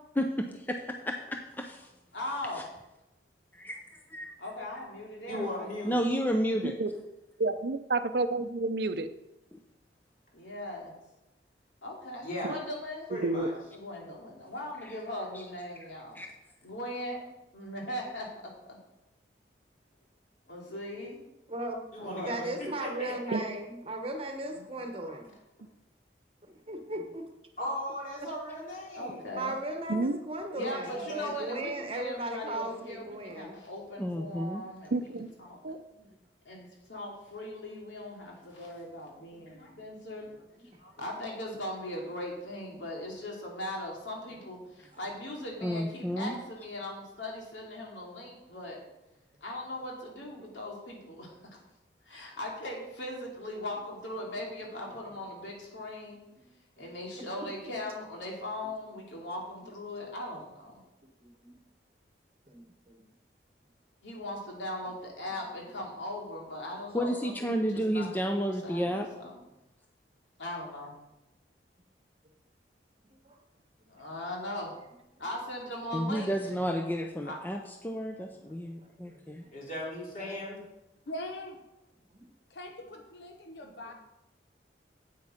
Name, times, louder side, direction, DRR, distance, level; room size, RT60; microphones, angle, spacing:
voice 1, 0.2-1.9 3.5-3.8 4.1-4.3 5.8-6.7 9.5-9.6 16.1-16.3 34.0-34.6 45.6-46.4 66.9-69.1 75.9-79.5, equal, 10° left, 3 dB, 0.5 m, -31 dB
voice 2, 2.1-2.6 4.4-6.0 10.3-11.0 11.8-13.1 13.7-16.2 16.6-17.2 17.5-18.3 18.7-18.8 20.5-21.2 22.0-22.4 24.5-24.9 29.0-29.5 30.5-35.1 35.4-35.6 36.4-40.3 40.8-48.8 49.4-51.5 52.0-56.2 56.8-60.8 64.0-69.4 70.4-70.9 73.9-74.7 75.2-76.3 77.2-77.4, left 1 dB, 90° left, -2 dB, 2.8 m, -39 dB
voice 3, 5.3-6.0 12.2-12.5 13.1-13.5 21.9-23.4 24.4-24.5 27.6-29.2 30.8-31.6 79.5-80.6, left 1 dB, 45° left, -3 dB, 3.1 m, -38 dB
voice 4, 7.4-9.1 12.4-12.5 13.1-13.5 23.3-23.4 29.9-30.2 34.9-35.3 35.6-35.8, right 3 dB, 65° right, 11 dB, 0.6 m, -29 dB
voice 5, 21.5-21.9 22.2-25.2 26.5-27.3 29.3-33.6 35.6-36.2 39.3-39.8 42.6-42.8 56.4-56.5 56.8-57.0 57.4-57.5 61.0-61.5 62.5-62.6 62.9-63.0 69.3-69.5 73.2-73.4 74.0-74.1 78.5-79.2 79.5-79.6 82.1-82.2 83.6-83.7, right 1 dB, 30° right, 4 dB, 1.1 m, -38 dB
voice 6, 81.1-81.6 82.5-83.9, left 1 dB, 70° left, 4 dB, 0.8 m, -41 dB
8.4 x 8.3 x 5.0 m, 0.95 s
head